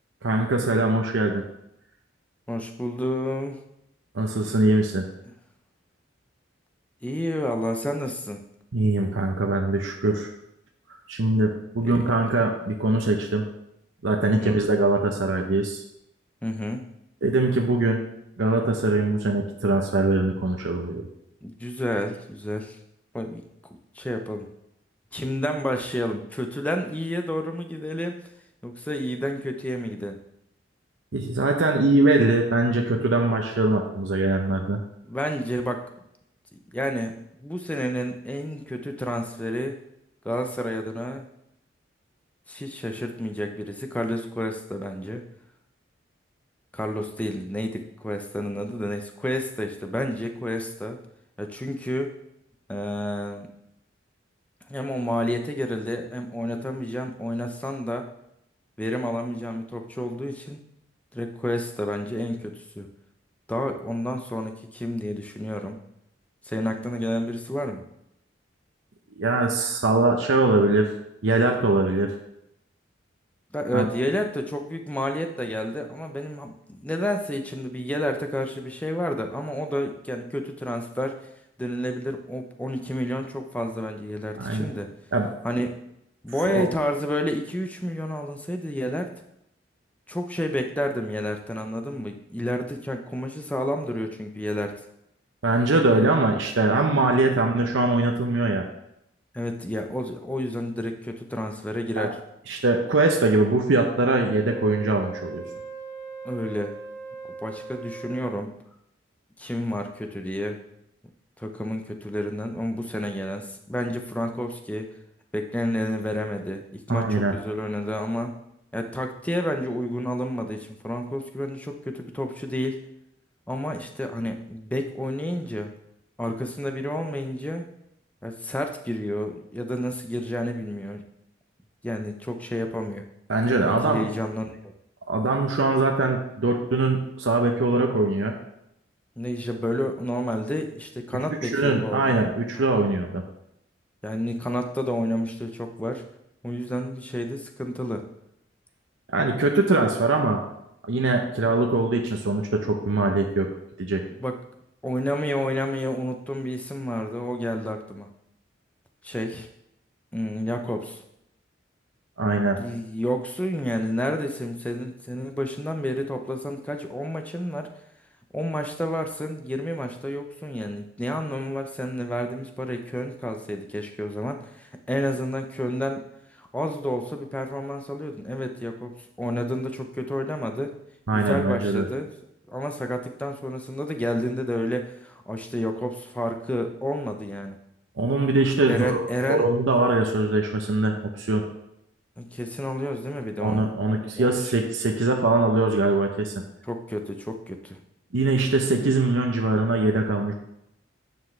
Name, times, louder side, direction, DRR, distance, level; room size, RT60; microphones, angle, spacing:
voice 1, 0.2-1.4 4.1-5.0 8.7-10.3 11.1-13.4 14.0-15.8 17.2-18.0 18.4-21.1 31.1-34.8 69.2-70.9 71.2-72.1 73.7-73.9 84.3-84.7 85.1-85.3 86.5-86.7 95.4-98.7 102.0-102.1 102.5-105.4 116.9-117.3 133.3-134.1 135.1-138.3 141.4-143.2 149.1-150.4 150.8-153.5 153.8-154.0 162.2-162.6 181.1-181.8 188.0-189.0 189.3-191.4 193.4-196.3 198.1-200.3, right 2 dB, 90° right, 3 dB, 0.8 m, -22 dB
voice 2, 2.5-3.6 4.4-4.5 7.0-8.4 11.8-12.1 14.2-14.6 16.4-16.9 21.4-22.8 23.1-23.4 23.9-24.5 25.1-28.2 28.6-30.2 35.0-35.8 36.7-37.1 37.4-39.8 40.2-41.2 42.5-45.2 46.7-51.0 51.4-52.1 52.7-53.5 54.7-58.1 58.8-60.6 61.1-62.9 63.5-65.8 66.4-67.8 73.5-81.2 81.6-84.9 85.4-85.8 86.2-89.1 90.1-94.7 99.3-102.2 106.2-106.7 107.4-108.5 109.4-110.6 111.4-114.9 115.3-118.3 118.7-122.8 123.5-125.7 126.2-127.7 128.2-131.0 131.8-133.0 133.6-134.5 139.2-142.1 142.5-142.6 144.0-146.0 146.4-148.0 154.1-154.4 154.8-158.1 159.0-159.5 160.1-161.0 162.4-167.7 168.3-176.0 176.4-180.7 181.1-182.1 182.5-187.6 188.7-189.5 192.2-193.7 194.2-194.4 196.6-197.8, equal, 10° left, 5 dB, 0.7 m, -30 dB
Wind instrument woodwind instrument, 104.1-108.4, right 4 dB, 45° left, 2.7 m, -39 dB
9.5 x 7.1 x 3.3 m, 0.79 s
head